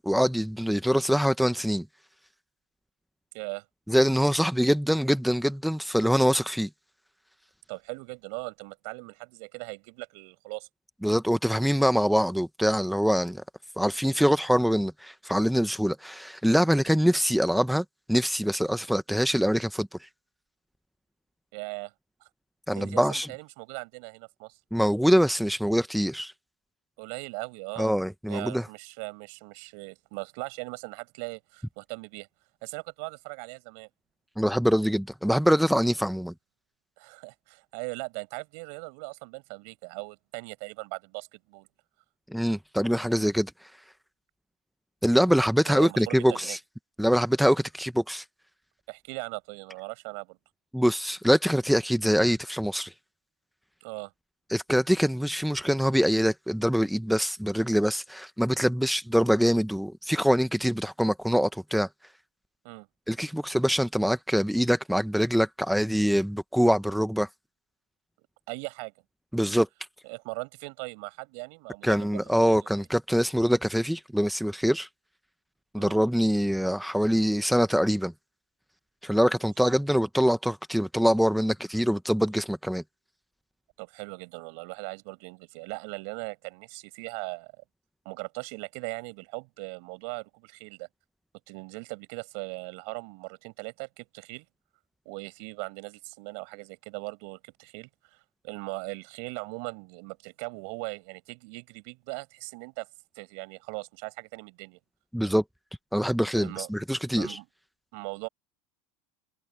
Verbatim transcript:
وقعد يت- يتمرن سباحه من ثمان سنين. ياه. زائد ان هو صاحبي جدا جدا جدا، فاللي هو انا واثق فيه. طب حلو جدا، اه انت لما تتعلم من حد زي كده هيجيب لك الخلاصه. بالذات ومتفاهمين بقى مع بعض وبتاع، اللي هو يعني عارفين في لغه حوار ما بيننا، فعلمنا بسهوله. اللعبه اللي كان نفسي العبها نفسي، بس للاسف ما لعبتهاش، الامريكان فوتبول. ياه. هي انا دي اصلا بعشق. بتهيألي مش موجوده عندنا هنا في مصر. موجوده بس مش موجوده كتير. قليل قوي اه. اه يعني يعني موجوده. مش مش مش ما تطلعش يعني مثلا ان حد تلاقي مهتم بيها. بس انا كنت بقعد اتفرج عليها زمان. انا بحب الرياضه دي جدا، أنا بحب الرياضات العنيفه عموما. ايوه، لا ده انت عارف دي الرياضه الاولى اصلا باين في امريكا او الثانيه تقريبا بعد الباسكت بول. امم تقريبا حاجه زي كده. اللعبه اللي حبيتها قوي فهي كانت مشهوره الكيك جدا هناك. بوكس. اللعبه اللي حبيتها قوي كانت الكيك بوكس. احكي لي عنها طيب، انا ما اعرفش عنها برضه. بص، لعبت كاراتيه اكيد زي اي طفل مصري. اه. الكاراتيه كان مش في مشكله ان هو بيأيدك الضربه بالايد بس بالرجل بس، ما بتلبش ضربه جامد، وفي قوانين كتير بتحكمك ونقط وبتاع. امم. الكيك بوكس يا باشا انت معاك بايدك، معاك برجلك عادي، بالكوع بالركبه. اي حاجه. بالظبط. اتمرنت فين طيب، مع حد يعني مع مدرب كان ولا كنت اه كان كابتن اسمه رضا كفافي، الله يمسيه بالخير. دربني حوالي سنه تقريبا. فاللعبه كانت ممتعه جدا، وبتطلع طاقه كتير، بتطلع باور منك كتير، وبتظبط جسمك كمان. طب حلو جدا والله، الواحد عايز برضو ينزل فيها. لا انا اللي انا كان نفسي فيها مجربتهاش الا كده يعني بالحب، موضوع ركوب الخيل ده. كنت نزلت قبل كده في الهرم مرتين تلاتة ركبت خيل. وفي عند نزلة السمانة او حاجة زي كده برضو ركبت خيل. الم... الخيل عموما لما بتركبه وهو يعني تج... يجري بيك بقى تحس ان انت في يعني خلاص مش عايز حاجة تاني من الدنيا. بالظبط. انا بحب الخيل الم... بس ما ركبتوش كتير. الم- الموضوع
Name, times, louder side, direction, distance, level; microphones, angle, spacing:
voice 1, 0.0-1.8 3.9-6.7 11.0-13.4 13.8-20.1 22.7-23.3 24.7-26.3 27.8-28.7 34.4-36.3 42.3-43.5 45.0-46.6 47.0-48.2 50.7-52.9 54.5-61.9 63.1-67.3 69.3-69.7 71.8-74.9 75.7-78.1 79.0-82.8 105.1-105.4 105.9-107.4, equal, ahead, 0.7 m, -24 dB
voice 2, 3.3-3.6 7.7-10.7 21.5-21.9 22.2-22.3 22.8-24.6 27.0-28.0 28.3-32.3 32.6-33.9 37.0-41.7 45.7-46.6 48.9-50.4 53.8-54.1 62.6-62.9 68.5-68.9 70.0-72.7 75.7-76.0 83.8-87.6 88.0-90.9 91.5-94.4 95.0-102.9 103.1-104.8 106.3-106.7 107.2-107.5 107.9-108.3, right 34 dB, 65° right, 6.1 m, -39 dB
supercardioid pair, 140°, 0 cm